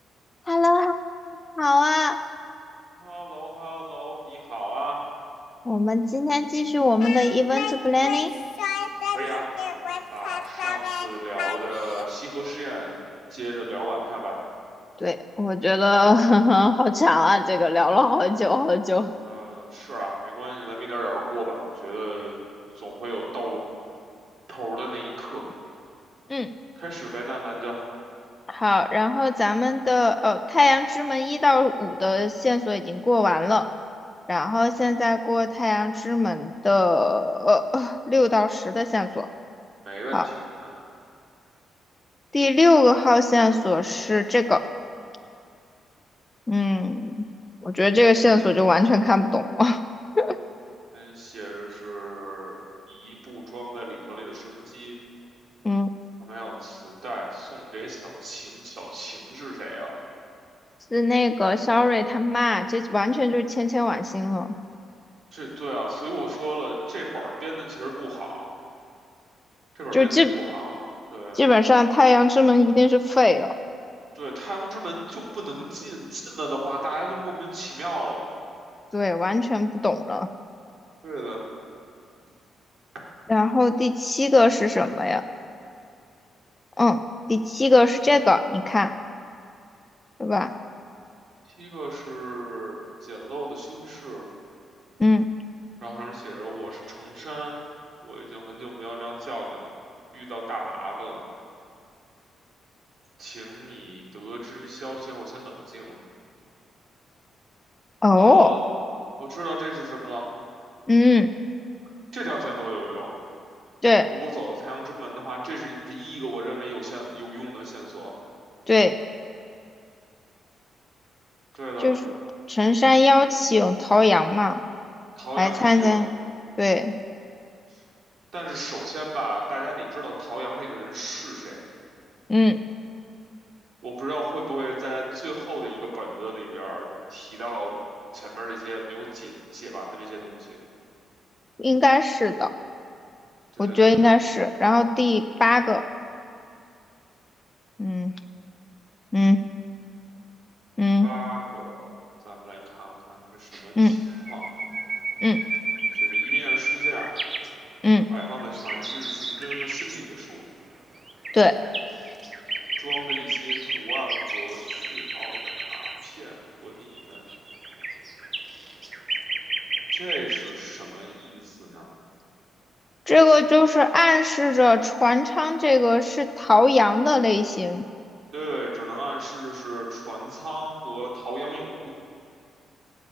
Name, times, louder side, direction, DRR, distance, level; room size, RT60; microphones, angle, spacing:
voice 1, 0.5-0.9 1.6-2.2 5.7-8.3 15.0-19.1 26.3-26.5 28.5-33.7 34.3-39.3 40.1-40.3 42.3-44.6 46.5-47.3 47.6-49.8 50.2-50.4 55.6-55.9 60.9-64.5 69.9-70.3 71.3-73.5 78.9-80.3 83.3-85.2 86.8-87.0 87.3-88.9 90.2-90.5 95.0-95.3 108.0-108.5 110.9-111.3 113.8-114.1 118.7-119.0 121.8-122.0 122.5-124.6 125.4-126.1 126.6-126.9 132.3-132.6 141.6-142.5 143.6-145.8 147.8-148.1 149.1-149.4 150.8-151.1 153.8-154.0 155.2-155.4 157.8-158.1 161.3-161.6 173.1-177.8, left 2 dB, 15° left, 7 dB, 0.6 m, -20 dB
voice 2, 3.0-5.0 9.1-12.9 13.3-14.4 19.2-22.4 22.7-23.6 24.5-25.5 26.8-27.9 39.9-40.3 40.6-40.7 50.9-52.6 52.9-55.0 56.2-59.9 65.3-68.5 69.8-71.5 74.1-78.3 81.0-81.4 91.6-94.3 95.8-97.5 98.0-99.7 100.1-101.2 103.2-106.0 108.2-108.6 109.2-110.2 112.1-113.1 114.1-118.1 121.6-121.9 125.2-126.0 127.7-127.8 128.3-131.6 133.8-137.7 138.1-140.6 143.5-143.9 151.0-151.8 152.2-154.0 154.3-154.5 156.0-157.1 158.1-160.4 162.8-165.4 165.7-166.3 166.6-167.2 169.9-171.9 178.3-181.9, right 1 dB, 50° right, -3 dB, 3.5 m, -34 dB
Speech, 7.0-12.1, left 8 dB, 75° left, 0.8 m, -30 dB
sound 1, 153.5-153.6 153.9-154.0 154.3-157.5 158.2-160.0 161.1-166.1 167.0-170.5, right 3 dB, 20° right, 0.6 m, -30 dB
16.5 x 8.5 x 8.6 m, 2.4 s
cardioid pair, 135°, 0 cm